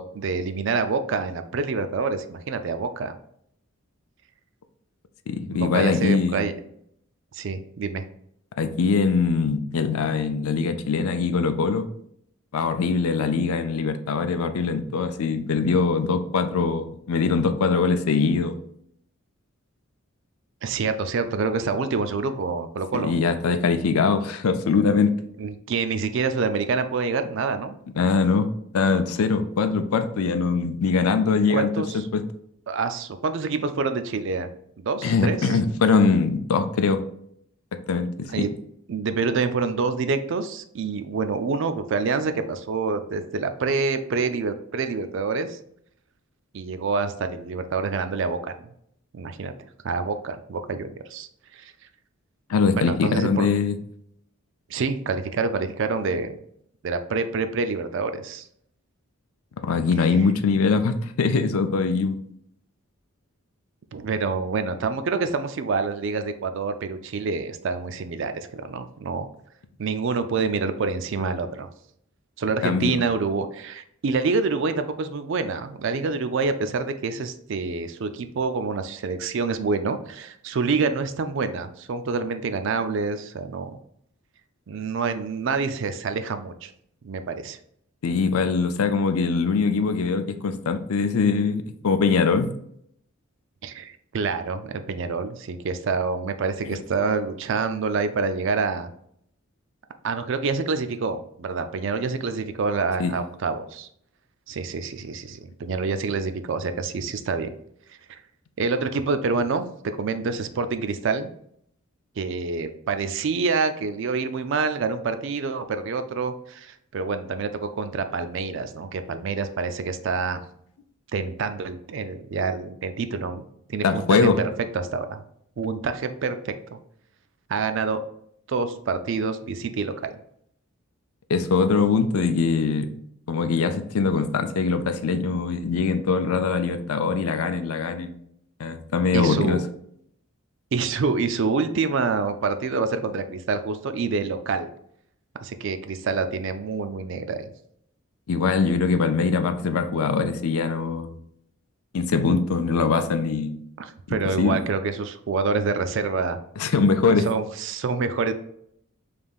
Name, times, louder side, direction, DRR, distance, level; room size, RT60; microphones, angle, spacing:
voice 1, 0.0-3.1 5.5-6.5 7.3-8.1 20.6-23.1 25.4-27.7 31.5-32.1 32.7-34.5 34.8-35.6 38.3-38.5 38.9-45.6 46.5-48.6 49.1-49.5 49.8-51.7 52.8-53.5 54.7-56.3 56.8-58.5 63.9-69.3 69.8-71.7 72.4-83.8 84.7-86.7 87.0-87.6 93.6-98.9 100.0-103.9 104.5-107.5 108.1-108.2 108.6-109.7 110.0-111.3 112.2-120.4 121.1-123.4 123.7-124.3 124.7-125.2 125.6-126.8 127.5-128.0 128.5-130.1 139.1-139.6 140.7-144.7 145.4-147.5 153.8-156.4 157.3-158.3, right 4 dB, 55° right, 10 dB, 0.4 m, -27 dB
voice 2, 5.3-6.4 8.6-11.9 12.5-18.6 22.9-25.1 28.0-28.5 28.7-31.7 31.9-32.2 35.0-37.0 37.9-38.5 52.5-53.8 59.6-62.2 72.6-73.0 88.0-92.5 103.0-103.1 123.8-124.4 131.3-132.9 133.3-138.1 138.6-139.6 148.3-151.2 151.9-153.6 154.1-154.6 156.6-157.3, left 5 dB, 80° left, 9 dB, 0.5 m, -22 dB
5.2 x 3.3 x 2.4 m, 0.70 s
head